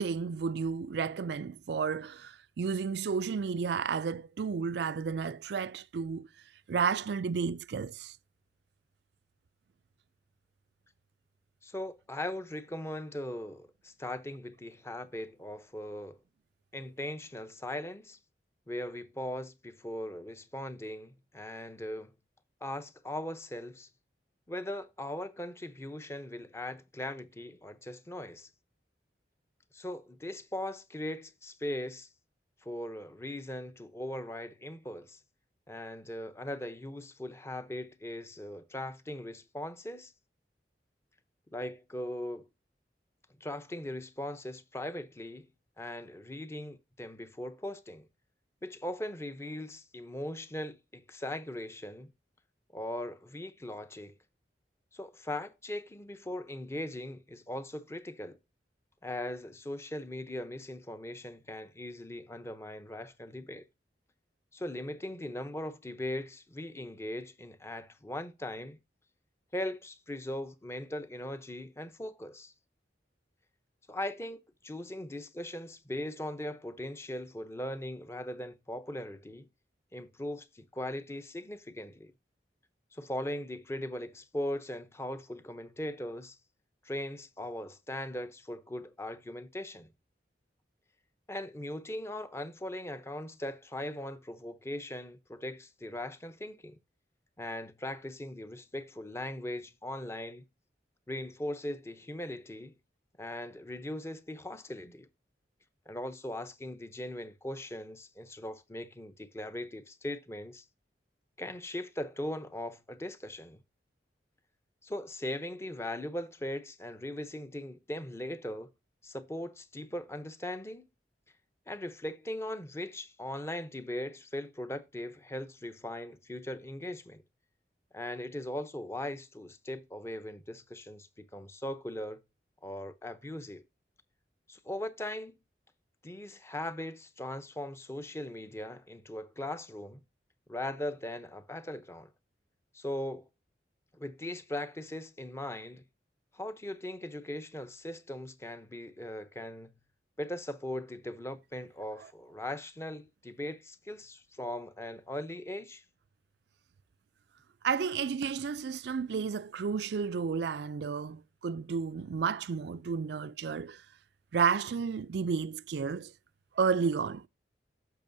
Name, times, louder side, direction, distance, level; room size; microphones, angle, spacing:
voice 1, 0.0-6.3 6.7-8.2 157.6-163.8 164.3-166.1 166.6-167.2, right 6 dB, 65° right, 0.4 m, -32 dB
voice 2, 11.6-16.2 16.7-18.2 18.7-22.1 22.6-23.9 24.5-28.5 29.7-32.1 32.6-35.2 35.7-40.1 41.5-42.5 43.4-45.5 45.8-48.1 48.6-52.1 52.7-54.1 54.9-58.4 59.0-63.6 64.5-68.8 69.5-72.5 73.9-79.5 79.9-82.1 82.9-86.4 86.8-89.9 91.3-96.8 97.4-100.4 101.1-102.7 103.2-105.1 105.9-110.6 111.4-113.6 114.8-118.7 119.0-120.9 121.7-127.2 127.9-132.2 132.6-133.6 134.5-135.4 136.0-140.0 140.5-142.1 142.7-143.2 143.9-145.8 146.3-149.7 150.2-155.8, left 1 dB, 15° left, 0.7 m, -39 dB
10.5 x 7.1 x 2.6 m
head